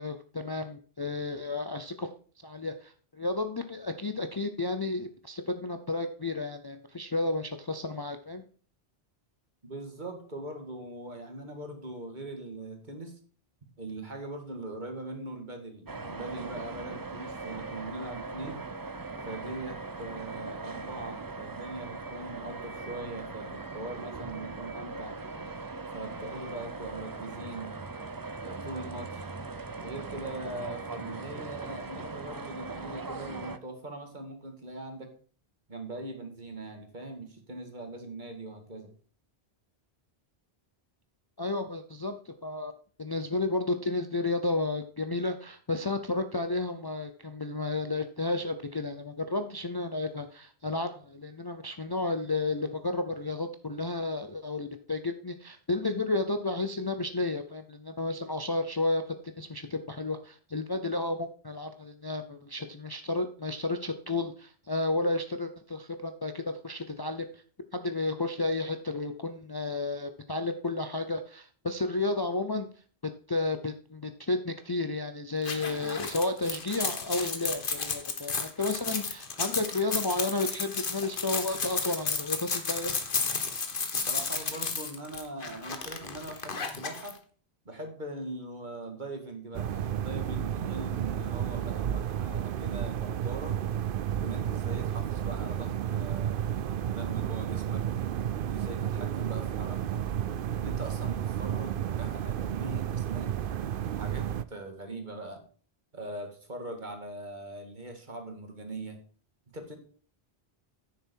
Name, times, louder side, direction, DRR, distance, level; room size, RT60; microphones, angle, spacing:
voice 1, 0.0-2.1 2.4-8.4 41.4-42.7 43.0-59.0 59.4-67.4 67.7-72.7 73.0-82.9, left 2 dB, 25° left, 7 dB, 0.6 m, -32 dB
voice 2, 9.6-13.2 13.8-18.6 19.3-25.2 25.9-27.8 28.4-29.3 29.8-35.1 35.7-38.9 84.0-87.2 87.7-93.6 94.2-97.8 98.5-100.0 100.6-103.3 103.9-105.4 105.9-109.0 109.5-109.8, right 2 dB, 45° right, 4 dB, 2.1 m, -41 dB
sound 1, 15.9-33.6, right 3 dB, 25° right, 0.5 m, -40 dB
sound 2, 75.4-87.1, left 4 dB, 55° left, 1.4 m, -33 dB
sound 3, 89.5-104.4, right 10 dB, 65° right, 0.7 m, -32 dB
9.7 x 7.1 x 4.6 m, 0.43 s
omnidirectional pair, 1.1 m